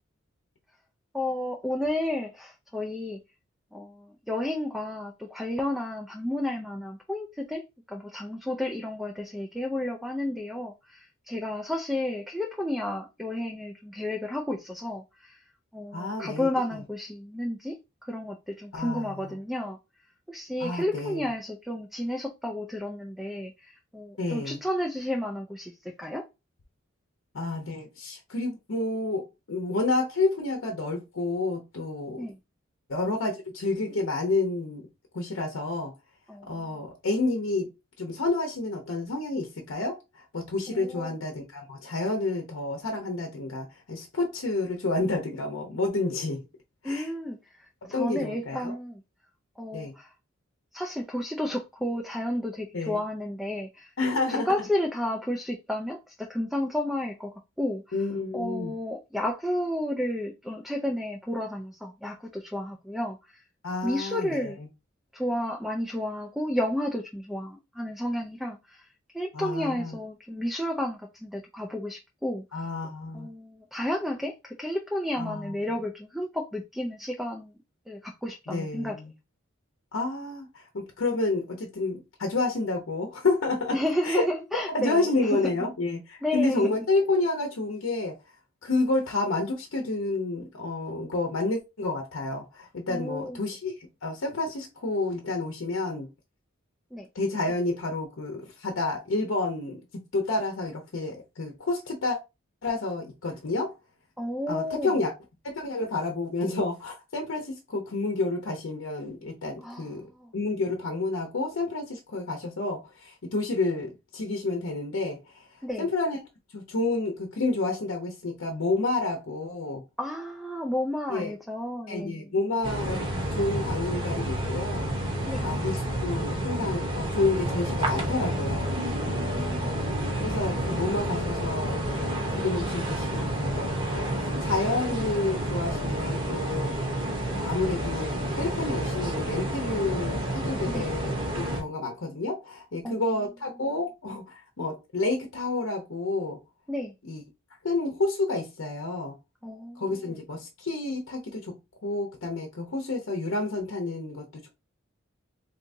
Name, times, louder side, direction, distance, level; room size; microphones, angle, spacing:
voice 1, 1.1-3.2 3.7-7.6 7.9-15.4 15.7-17.8 18.0-19.8 20.3-26.3 32.2-32.4 36.3-36.8 40.7-41.1 46.8-47.4 47.9-49.0 49.6-50.1 50.7-53.9 54.3-57.8 58.3-63.4 63.8-64.6 65.1-68.8 69.1-72.7 73.1-77.5 77.9-79.0 83.7-85.4 86.2-86.7 92.9-93.4 96.9-97.1 104.2-104.9 109.6-109.9 110.2-110.3 115.6-115.9 120.0-122.3 125.3-125.5 129.1-129.8 140.7-140.9 142.8-143.1 146.7-146.9 149.4-150.2, left 1 dB, ahead, 0.3 m, -32 dB
voice 2, 15.9-16.8 18.7-19.4 20.6-21.2 24.2-24.6 27.3-32.2 32.9-34.9 35.1-35.9 36.5-37.7 38.0-46.4 46.8-47.1 47.9-48.7 49.7-49.9 52.7-53.0 54.0-54.5 57.9-58.7 63.6-64.5 69.3-70.0 72.5-73.3 75.2-75.5 78.5-79.1 79.9-83.8 84.0-84.3 84.7-88.1 88.6-93.7 94.0-96.1 97.1-102.2 102.6-103.7 104.5-105.1 105.4-110.1 110.3-115.4 115.8-116.2 116.5-119.8 121.1-121.3 121.9-124.9 125.4-129.1 129.6-129.9 130.2-136.8 137.3-144.2 144.6-146.4 147.1-147.2 147.6-149.2 149.8-151.5 151.8-154.4, left 3 dB, 80° left, 0.7 m, -30 dB
sound 1, 122.6-141.6, right 1 dB, 25° right, 0.8 m, -30 dB
3.4 x 2.8 x 2.6 m
head